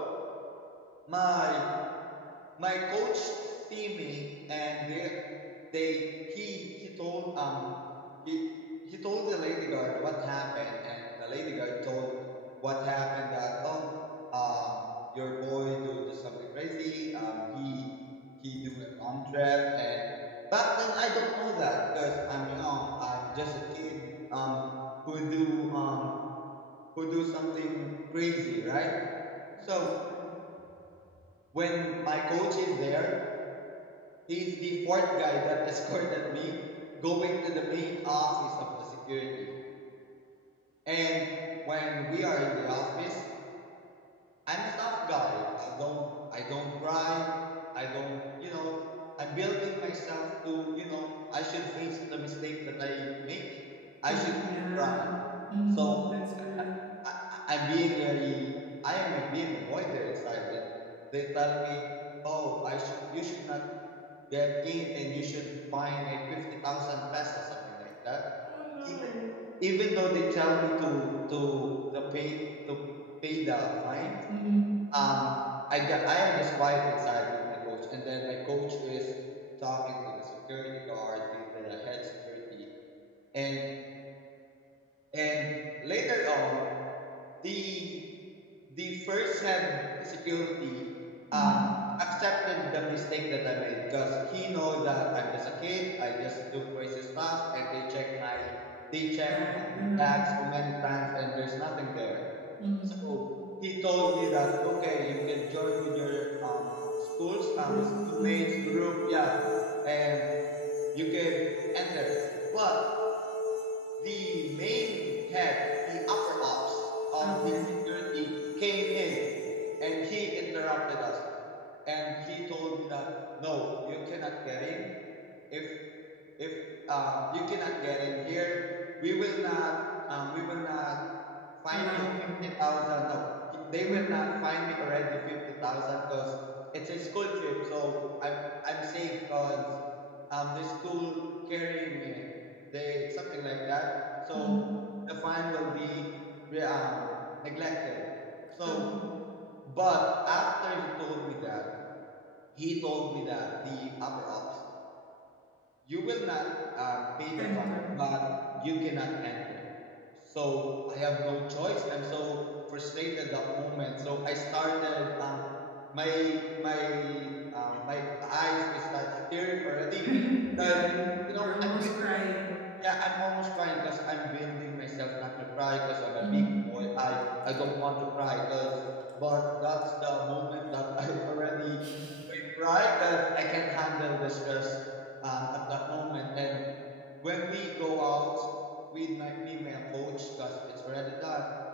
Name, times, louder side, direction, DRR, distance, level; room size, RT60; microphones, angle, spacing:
voice 1, 1.1-1.6 2.6-5.1 5.7-7.6 8.2-8.4 8.8-12.1 12.6-13.9 14.3-14.8 15.1-17.9 18.4-20.0 20.5-24.6 25.1-26.1 27.0-28.9 29.6-29.9 31.5-33.1 34.3-36.6 37.0-39.5 40.9-41.2 41.6-43.2 44.5-46.0 46.3-47.3 47.7-48.8 49.2-53.4 54.0-54.3 54.7-55.1 55.8-56.0 57.0-58.5 58.8-60.7 61.1-61.8 62.2-63.6 64.3-68.2 68.8-69.1 69.6-72.4 72.7-72.8 73.2-74.2 74.9-75.3 75.7-79.1 79.6-82.6 83.3-83.6 85.1-85.5 85.8-86.7 87.4-88.0 88.7-90.8 91.3-91.7 92.0-98.5 98.9-99.3 99.7-102.2 103.0-103.2 103.6-106.8 107.2-109.3 109.8-110.2 110.9-111.4 111.7-112.1 112.5-112.7 114.0-115.6 115.9-117.5 117.8-118.3 118.6-119.2 119.8-121.2 121.9-123.1 123.4-124.9 125.5-125.6 126.4-128.6 129.0-129.7 130.1-131.0 131.6-133.2 133.7-136.3 136.7-139.7 140.3-141.2 141.5-142.2 142.7-143.9 144.3-144.6 145.1-146.1 146.5-147.1 147.4-148.0 148.6-148.9 149.7-151.6 152.6-154.6 155.9-156.5 156.7-157.7 157.9-158.2 158.6-159.6 160.3-160.6 160.9-162.4 162.7-165.4 165.9-170.1 170.6-170.8 171.3-171.9 172.8-175.3 175.6-177.2 177.4-178.7 179.2-181.8 182.3-184.8 185.2-186.6 187.2-188.5 188.9-191.4, right 1 dB, 30° right, -1 dB, 0.5 m, -32 dB
voice 2, 29.6-30.2 54.1-55.1 55.5-56.7 68.4-69.3 74.3-74.8 91.3-91.7 99.2-100.1 102.6-103.0 107.6-108.5 117.2-117.7 131.7-132.5 133.8-134.1 144.3-144.7 148.6-149.0 157.4-157.9 170.0-171.1 171.3-172.6 176.2-176.5 181.8-182.3, right 2 dB, 85° right, -2 dB, 0.9 m, -33 dB
sound 1, 104.0-119.9, left 2 dB, 30° left, 0.5 m, -35 dB
6.4 x 6.1 x 2.7 m, 2.7 s
head